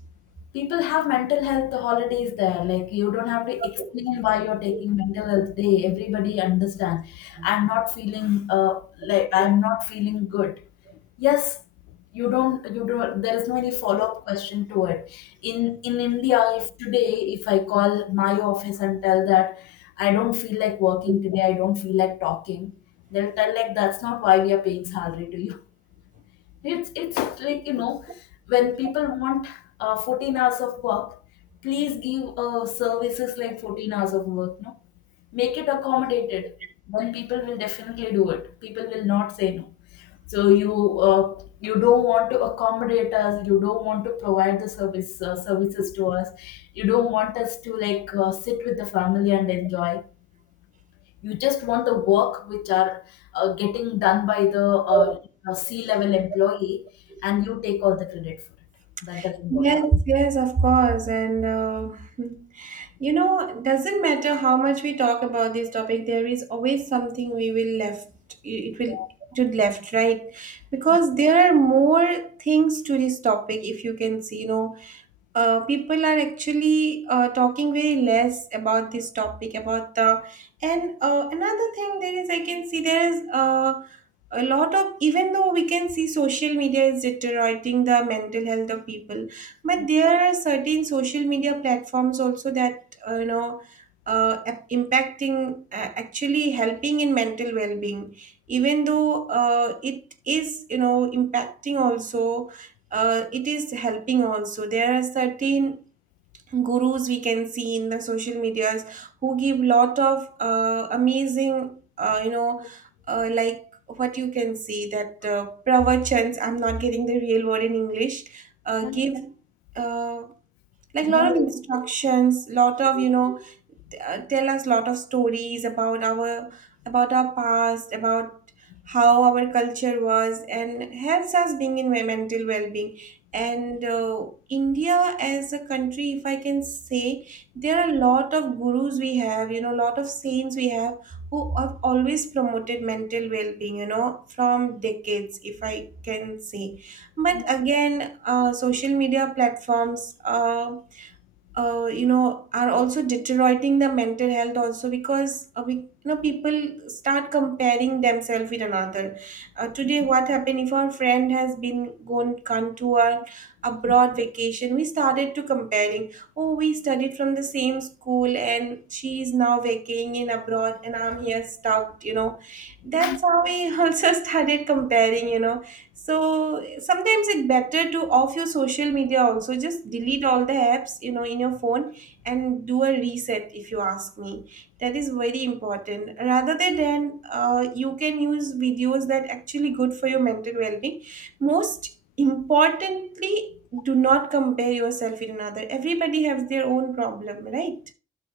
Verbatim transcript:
People have mental health holidays there. Like you don't have to explain why you're taking mental health day. Everybody understand. I'm not feeling uh like I'm not feeling good. Yes, you don't you don't there is no any follow-up question to it. In in India, if today if I call my office and tell that I don't feel like working today, I don't feel like talking, they'll tell like that's not why we are paying salary to you. It's it's like, you know, when people want uh, fourteen hours of work, please give uh, services like fourteen hours of work. No, make it accommodated. Then people will definitely do it. People will not say no. So you uh, you don't want to accommodate us. You don't want to provide the service uh, services to us. You don't want us to like uh, sit with the family and enjoy. You just want the work which are uh, getting done by the uh, uh, C level employee, and you take all the credit for it. That doesn't work. Yes, yes, of course. And, uh, you know, it doesn't matter how much we talk about this topic, there is always something we will left, it will, it would left, right? Because there are more things to this topic, if you can see, you know, uh, people are actually uh, talking very less about this topic, about the, and uh, another thing there is, I can see there is, uh, a lot of, even though we can see social media is deteriorating the mental health of people, but there are certain social media platforms also that, uh, you know uh, ap- impacting, uh, actually helping in mental well-being, even though uh, it is, you know, impacting also, uh, it is helping also. There are certain gurus we can see in the social medias who give lot of uh, amazing, uh, you know uh, like what you can see that, uh, pravachans, I'm not getting the real word in English, uh, That's give, uh, like lot of motivation. instructions, lot of, you know t- uh, tell us lot of stories about our, about our past, about how our culture was, and helps us being in my mental well-being. And uh, India as a country, if I can say, there are a lot of gurus we have, you know, lot of saints we have who have always promoted mental well-being, you know, from decades, if I can say. But again, uh, social media platforms, uh, uh, you know, are also deteriorating the mental health also, because uh, we, you know, people start comparing themselves with another. Uh, today what happened, if our friend has been gone gone to a abroad vacation, we started to comparing, oh, we studied from the same school and she is now vacating in abroad and I'm here stuck, you know. That's how we also started comparing, you know. So sometimes it's better to off your social media also, just delete all the apps, you know, in your phone, and do a reset, if you ask me. That is very important. Rather than, uh, you can use videos that actually good for your mental well-being. Most importantly, do not compare yourself with another. Everybody has their own problem, right?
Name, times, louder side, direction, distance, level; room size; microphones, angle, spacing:
voice 1, 0.5-10.6 11.2-11.6 12.1-22.7 23.1-25.6 26.6-28.2 28.5-31.2 31.6-34.8 35.3-36.5 36.9-39.7 39.9-50.1 51.2-53.0 53.3-55.1 55.5-56.8 57.2-58.4 59.0-59.7 68.9-69.1 89.8-89.9 118.8-119.0 121.0-121.4 123.0-123.1 133.4-133.5 147.3-147.4 172.9-173.2, left 14 dB, 90° left, 0.5 m, -24 dB
voice 2, 59.1-68.1 68.4-69.0 69.3-75.0 75.3-84.0 84.3-93.7 94.1-105.8 106.5-119.3 119.8-120.3 120.9-123.5 123.9-128.4 128.9-151.1 151.5-191.9 192.2-197.8, right 6 dB, 55° right, 2.0 m, -24 dB
12.5 x 4.4 x 3.0 m
hypercardioid pair, 45°, 16 cm